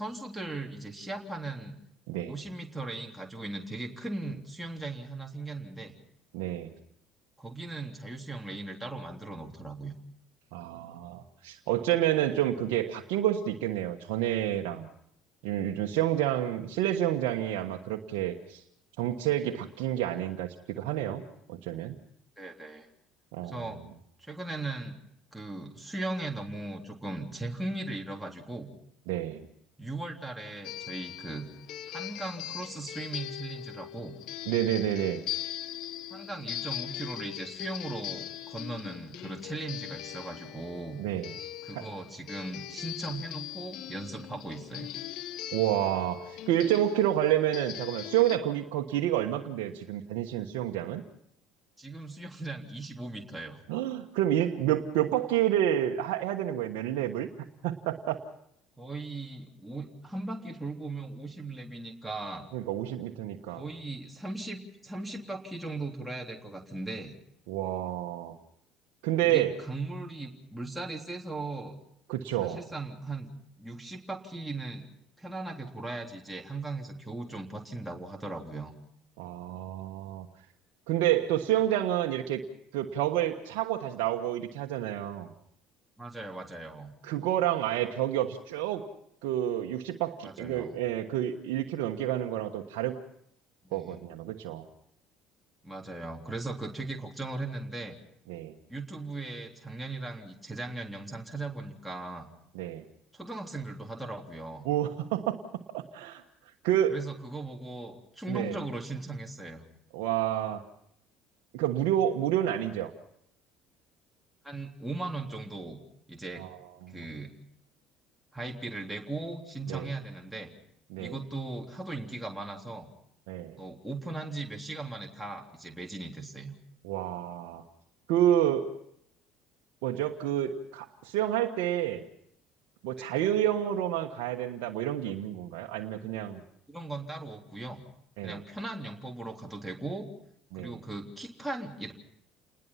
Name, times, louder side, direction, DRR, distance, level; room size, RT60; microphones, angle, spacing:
voice 1, 0.0-1.8 2.2-6.0 7.4-9.9 22.4-22.9 23.4-23.8 24.2-25.0 25.3-28.7 29.8-31.5 31.9-34.1 36.1-41.0 41.6-45.0 51.8-53.6 58.8-62.5 63.5-67.1 69.2-71.8 72.4-73.3 73.6-74.9 75.2-78.7 86.0-87.0 90.2-90.8 93.7-94.0 95.6-98.0 98.7-102.3 103.1-104.7 106.9-109.6 114.4-115.8 116.1-116.5 116.9-117.3 118.3-120.5 121.0-122.9 123.6-126.6 133.0-133.1 136.7-137.9 138.2-140.1 140.6-141.9, right 2 dB, 5° right, -1 dB, 3.5 m, -38 dB
voice 2, 6.3-6.7 10.5-14.9 15.4-18.6 19.0-21.9 23.3-23.8 29.1-29.4 34.5-35.2 41.0-41.3 41.7-41.8 45.5-51.0 53.7-57.3 57.6-58.2 62.5-63.6 67.5-68.4 69.0-69.6 72.1-72.6 79.2-80.3 80.9-82.4 82.7-85.3 87.0-88.8 89.2-93.0 93.7-94.6 98.3-98.5 102.5-102.8 104.6-107.0 108.3-108.6 109.9-110.6 111.5-112.9 116.4-117.1 119.7-119.9 120.9-121.1 123.3-123.6 126.8-127.6 128.1-128.7 129.8-132.0 132.8-136.4 138.2-138.4 140.5-140.8, right 12 dB, 75° right, 1 dB, 1.4 m, -29 dB
sound 1, 30.6-48.4, left 13 dB, 65° left, 1.1 m, -40 dB
29.0 x 20.0 x 5.8 m, 0.72 s
hypercardioid pair, 70°, 0 cm